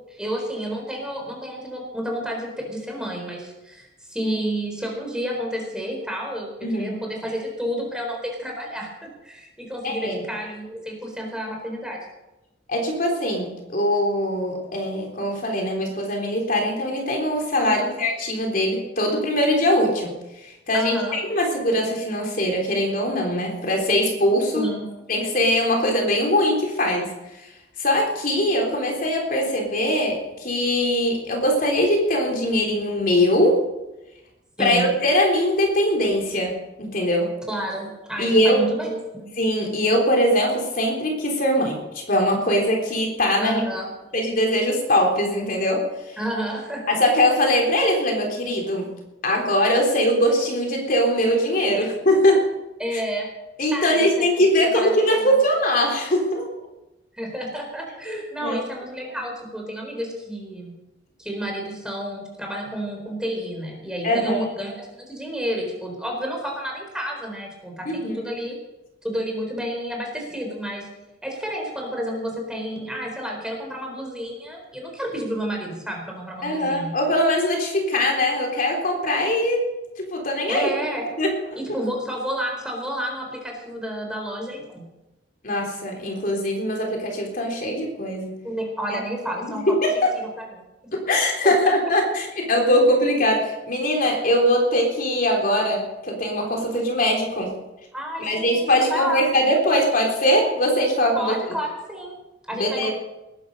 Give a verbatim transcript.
Eu, assim, eu não tenho, não tenho muita, muita vontade de, ter, de ser mãe, mas se, se algum dia acontecer e tal, eu, eu uhum. queria poder fazer de tudo para eu não ter que trabalhar e conseguir é. dedicar cem por cento à maternidade. É tipo assim, o, é, como eu falei, né, meu esposo é militar, então ele tem o salário certinho dele todo primeiro dia útil. Então a gente uhum. tem uma segurança financeira, querendo ou não, né? Para ser expulso, uhum. tem que ser uma coisa bem ruim que faz. Só que eu comecei a perceber que eu gostaria de ter um dinheirinho meu para eu ter a minha independência, entendeu? Claro. Ah, e eu, muito bem. Sim, e eu, por exemplo, sempre quis ser mãe. Tipo, é uma coisa que tá na minha lista de desejos tops, entendeu? Uhum. Só que aí eu falei pra ele, eu falei, meu querido, agora eu sei o gostinho de ter o meu dinheiro. É. Então a gente tem que ver como que vai funcionar. Não, isso é muito legal. Tipo, eu tenho amigas que, que os maridos são, tipo, trabalham com, com T I, né? E aí é. ganham, ganham bastante dinheiro. E, tipo, óbvio, não falta nada em casa, né? Tipo, tá sempre uhum. tudo ali, tudo ali muito bem abastecido. Mas é diferente quando, por exemplo, você tem, ah, sei lá, eu quero comprar uma blusinha e eu não quero pedir pro meu marido, sabe, pra comprar uma uhum. blusinha. Ou pelo menos notificar, né? Eu quero comprar e, tipo, tô nem aí. É. E, tipo, vou, só, vou lá, só vou lá no aplicativo da, da loja e compro. Nossa, inclusive meus aplicativos estão cheios de coisa. Nem, olha, nem fala, isso é um pouco difícil pra mim. É um pouco complicado. Menina, eu vou ter que ir agora, que eu tenho uma consulta de médico. Ai, mas a gente pode conversar depois, pode ser? Gostei de falar com você. Pode, claro que sim. A gente vai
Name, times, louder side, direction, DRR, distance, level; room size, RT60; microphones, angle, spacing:
voice 1, 0.1-12.1 17.6-18.0 20.7-21.2 24.5-24.9 34.6-34.9 37.5-39.3 43.4-43.9 46.2-46.9 51.7-51.9 52.8-53.3 53.7-54.2 54.5-55.4 57.1-60.7 61.2-68.6 69.0-70.9 71.2-76.9 80.5-81.1 81.5-84.8 88.4-90.5 91.4-92.1 97.9-99.2 101.1-102.1 102.5-102.9, equal, 5° right, 0 dB, 4.1 m, -30 dB
voice 2, 6.6-7.0 9.8-10.2 12.7-24.7 25.1-27.1 27.8-33.7 34.6-37.3 38.2-38.6 39.4-43.6 44.1-46.2 46.9-48.9 49.2-52.5 53.6-56.5 58.1-58.6 64.0-64.4 67.9-68.3 76.4-79.7 80.0-80.7 81.2-81.3 85.4-88.4 89.5-90.1 90.9-97.6 98.2-101.3 102.6-102.9, equal, 50° left, 1 dB, 3.6 m, -21 dB
20.0 x 10.5 x 5.4 m, 0.97 s
head